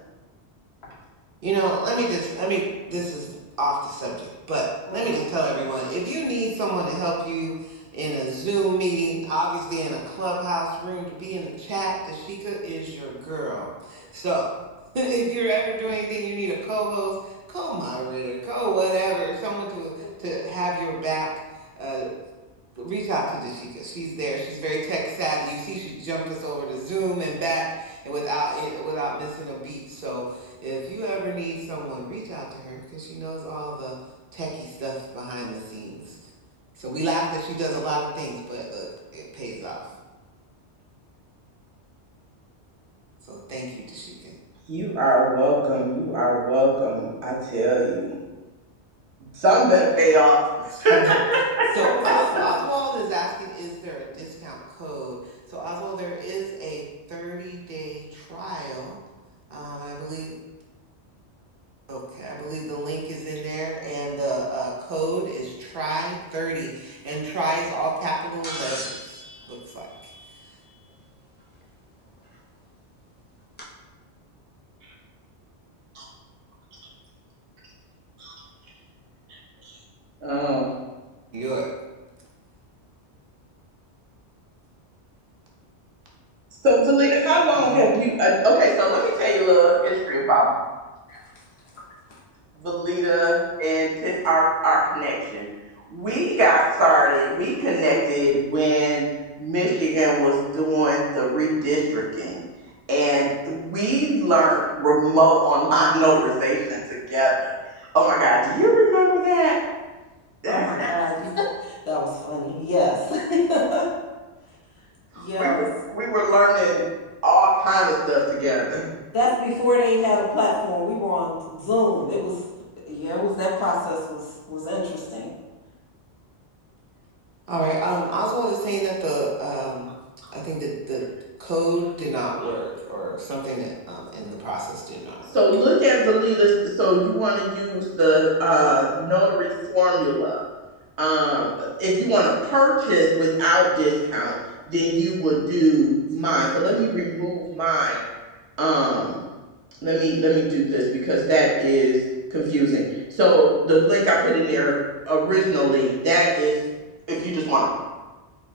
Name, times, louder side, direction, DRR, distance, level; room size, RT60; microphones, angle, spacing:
voice 1, 1.4-14.5 14.9-21.3 21.6-22.1 22.8-34.0 34.3-36.3 36.8-39.9 43.3-44.3 50.9-51.2 51.7-56.8 57.1-59.0 59.5-60.4 61.9-69.2 69.5-69.9 81.3-81.7 87.5-87.9 127.5-129.9 130.3-131.1 131.4-135.2, right 2 dB, 55° right, -2 dB, 0.8 m, -28 dB
voice 2, 4.9-5.2 20.0-20.1 51.8-52.5 54.1-54.2 91.1-91.2 110.5-113.9 115.2-115.7 119.1-122.4 122.9-125.3, left 2 dB, 65° left, -6 dB, 1.2 m, -24 dB
voice 3, 44.7-48.1 49.4-50.4 50.8-51.7 75.9-76.0 78.2-78.3 80.2-80.7 86.6-90.5 92.6-95.5 95.9-99.1 99.4-102.4 102.9-107.5 107.9-109.6 110.4-110.8 115.1-115.5 115.9-116.8 117.2-118.8 135.3-140.4 141.0-144.3 144.7-148.0 148.6-149.2 149.8-152.0 152.3-154.8 155.1-156.6 157.1-157.7, right 1 dB, 75° right, -4 dB, 1.2 m, -20 dB
sound 1, 68.4-70.7 72.3-72.4 73.6-73.7, equal, 15° left, 0.4 m, -37 dB
3.8 x 2.2 x 4.0 m, 1.2 s
omnidirectional pair, 1.2 m